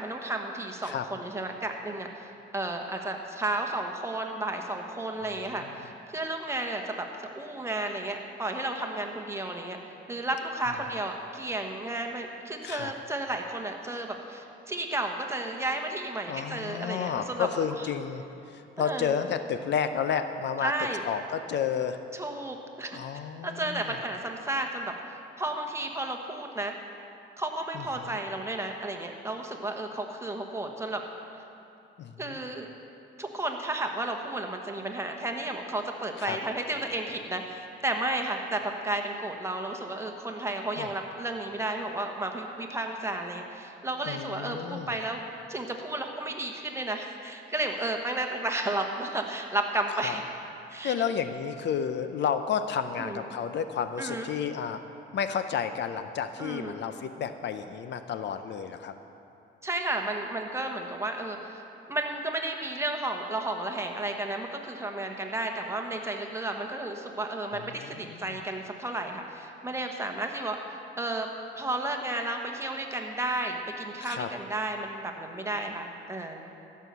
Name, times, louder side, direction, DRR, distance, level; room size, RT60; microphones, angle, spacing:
voice 1, 0.0-7.1 7.3-9.8 10.1-17.5 17.8-17.9 18.8-19.1 20.6-21.0 22.1-23.0 23.4-26.7 27.4-31.0 32.2-32.7 33.2-45.2 45.5-50.2 50.7-50.9 53.0-53.2 54.0-54.3 56.4-56.8 59.6-61.6 61.9-71.3 71.5-76.5, right 2 dB, 15° right, 3 dB, 1.3 m, -33 dB
voice 2, 16.3-18.2 18.5-20.7 21.1-22.0 22.9-24.0 27.7-28.1 32.0-32.1 36.2-36.4 40.8-40.9 44.0-44.9 50.0-50.1 50.8-54.8 55.1-58.9 68.1-68.3 74.0-74.3, left 7 dB, 65° left, 9 dB, 0.6 m, -31 dB
14.5 x 6.6 x 6.8 m, 2.7 s
cardioid pair, 90°, 20 cm